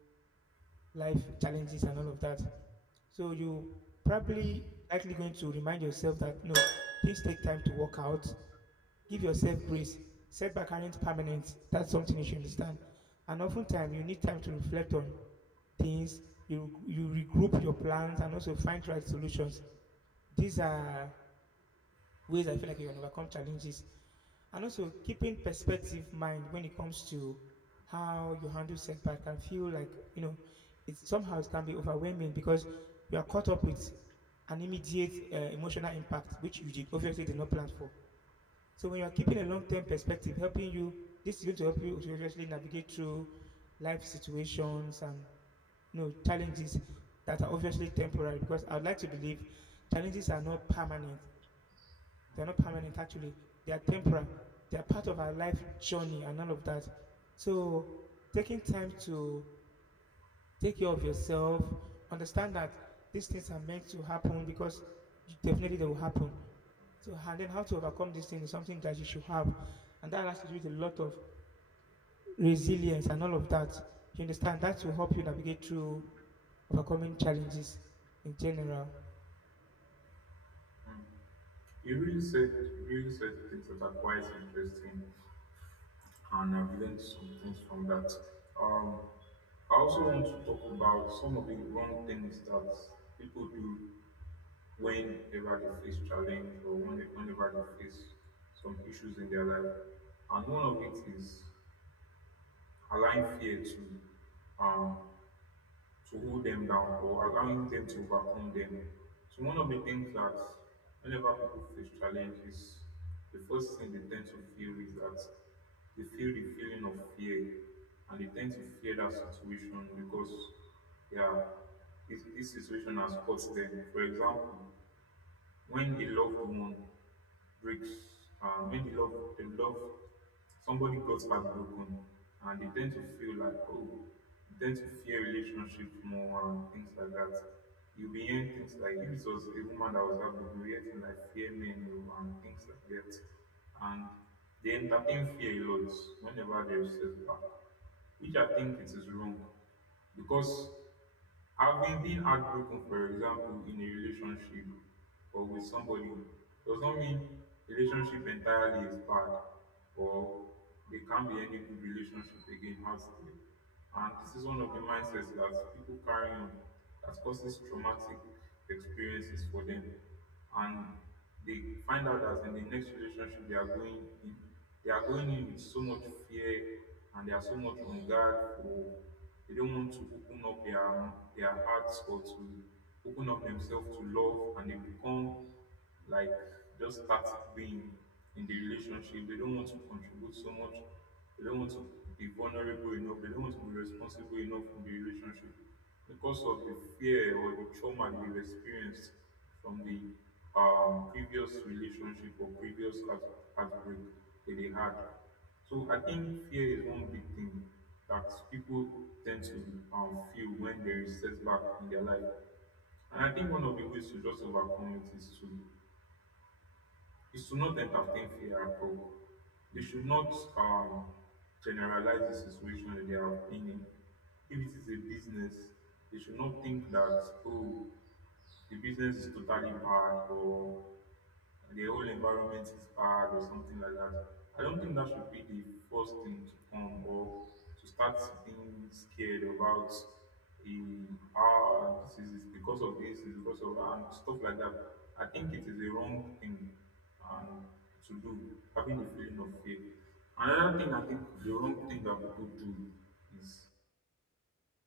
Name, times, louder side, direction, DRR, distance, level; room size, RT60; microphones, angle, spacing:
voice 1, 0.9-2.5 3.1-3.7 4.0-4.6 4.9-6.6 7.0-8.3 9.1-10.0 10.3-12.8 13.3-15.1 15.8-16.2 16.5-19.6 20.4-21.1 22.3-23.8 24.5-27.3 27.9-29.9 30.2-30.6 31.0-32.6 33.1-34.0 34.5-37.9 38.8-40.9 41.2-43.2 43.8-45.3 45.9-46.8 47.3-51.2 52.4-53.3 53.7-54.3 54.7-56.9 57.4-57.8 58.3-59.4 60.6-61.7 62.1-62.7 63.1-64.8 65.4-66.3 67.0-71.2 72.3-73.8 74.1-76.0 76.7-77.8 78.2-78.9, right 1 dB, 20° right, 5 dB, 1.5 m, -36 dB
Keyboard (musical), 6.5-8.6 8.8-8.9 11.7-11.8 12.0-12.1, right 9 dB, 55° right, 1.2 m, -36 dB
voice 2, 81.8-85.0 86.2-88.2 88.6-89.0 89.7-92.9 93.2-93.8 94.8-98.0 98.6-99.7 100.3-101.4 102.9-104.0 104.6-105.0 106.1-108.8 109.4-110.4 111.0-112.7 113.3-115.3 116.0-117.5 118.1-120.5 121.1-121.4 122.1-124.7 125.7-126.9 127.6-128.0 128.4-129.8 130.7-132.0 132.4-134.0 134.5-137.4 137.9-143.0 143.7-144.1 144.6-147.4 148.2-149.5 150.1-150.7 151.6-154.8 155.3-156.2 156.7-157.2 157.7-159.4 160.0-160.3 160.9-163.3 163.9-166.6 167.0-168.2 168.7-169.9 170.5-170.9 171.4-174.4 174.8-176.0 176.3-176.7 177.1-178.9 179.5-182.6 183.0-185.4 186.0-186.3 186.8-188.0 188.4-190.7 191.4-195.5 196.1-199.0 199.6-200.1 200.5-203.2 203.6-204.1 204.5-205.0 205.7-207.6 208.1-208.3 208.5-208.9 209.2-212.3 213.1-215.6 217.3-219.0 219.7-221.1 221.6-223.8 224.5-225.5 226.1-227.8 228.7-230.8 231.6-234.2 234.5-237.3 238.0-238.2 238.5-240.0 240.6-244.8 245.2-246.7 247.2-247.7 248.1-248.5 248.8-249.8 250.4-252.9 253.3-253.6, right 2 dB, 75° right, 5 dB, 3.8 m, -36 dB
28.0 x 27.0 x 6.7 m, 0.89 s
head